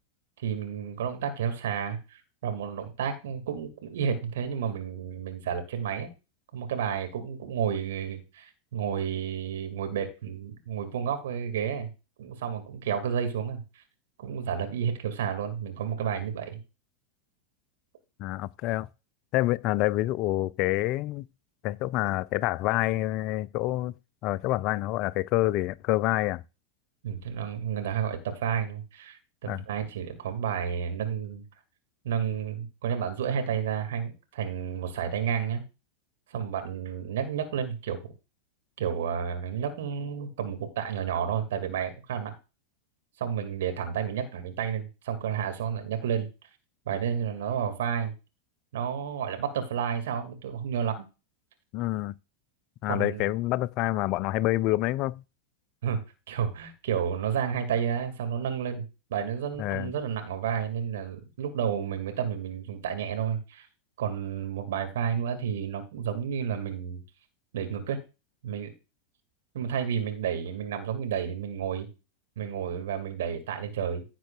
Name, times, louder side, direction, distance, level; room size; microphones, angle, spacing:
voice 1, 0.4-6.1 6.5-11.9 12.2-13.8 14.2-16.6 27.0-31.4 32.0-35.6 36.3-38.0 38.8-42.3 43.2-46.3 46.9-48.1 48.7-51.1 52.9-53.3 55.8-63.7 64.0-67.0 67.5-68.0 68.4-68.7 69.5-71.9 72.4-74.0, right 8 dB, 55° right, 2.3 m, -31 dB
voice 2, 18.2-18.9 19.3-21.3 21.6-23.9 24.2-26.4 29.5-29.6 51.7-52.1 52.8-55.2 59.6-59.9, left 16 dB, 40° left, 0.4 m, -27 dB
15.5 x 7.5 x 2.5 m
figure-of-eight pair, 90°, 0 cm